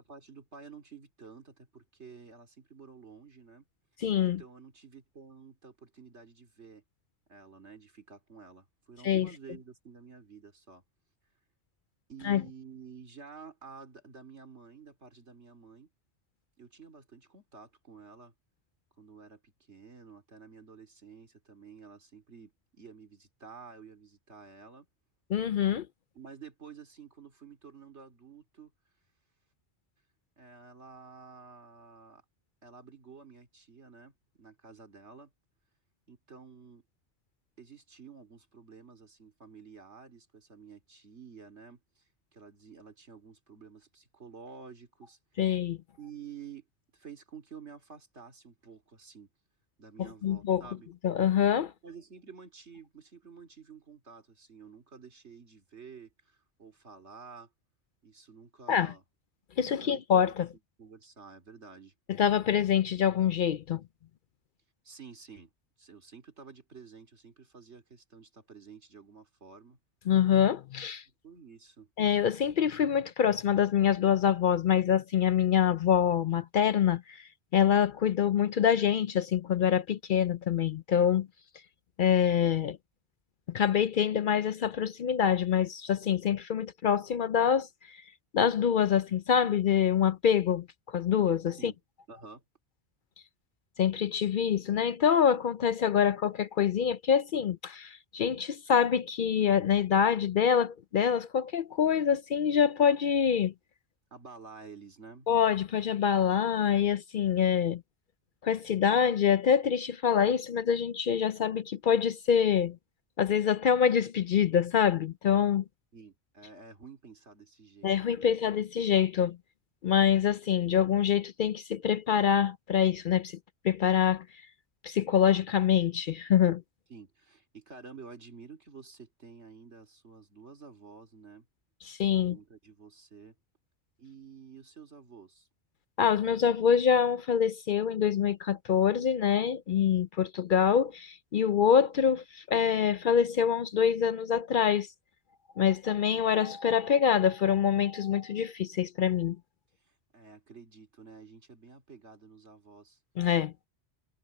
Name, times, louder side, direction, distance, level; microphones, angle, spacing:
voice 1, 0.0-3.7 4.2-6.8 7.3-10.8 12.1-15.9 16.6-18.3 19.0-24.9 26.1-28.7 30.4-32.2 32.6-35.3 36.1-36.8 37.6-42.0 42.3-45.2 46.0-46.7 46.9-49.3 49.8-50.9 51.8-57.5 58.0-59.0 59.6-60.3 60.8-61.9 64.8-65.5 65.8-69.8 71.1-71.9 91.6-91.8 92.1-92.4 104.1-105.3 115.9-118.4 126.9-131.5 132.2-133.3 134.0-135.5 149.8-153.0, right 5 dB, 85° right, 3.2 m, -51 dB
voice 2, 4.0-4.4 9.0-9.3 12.3-12.4 25.3-25.9 45.4-45.8 50.0-50.6 51.0-51.7 58.7-58.9 59.6-60.5 62.2-63.8 70.1-71.0 72.0-77.2 77.5-81.3 82.0-82.8 83.5-88.0 88.3-91.7 93.8-103.5 105.3-107.8 108.4-112.8 113.2-115.6 117.8-119.4 119.8-123.4 123.6-124.2 124.8-126.6 131.8-132.4 136.0-144.9 145.6-149.4 153.2-153.5, left 8 dB, 60° left, 0.6 m, -25 dB
omnidirectional pair, 1.1 m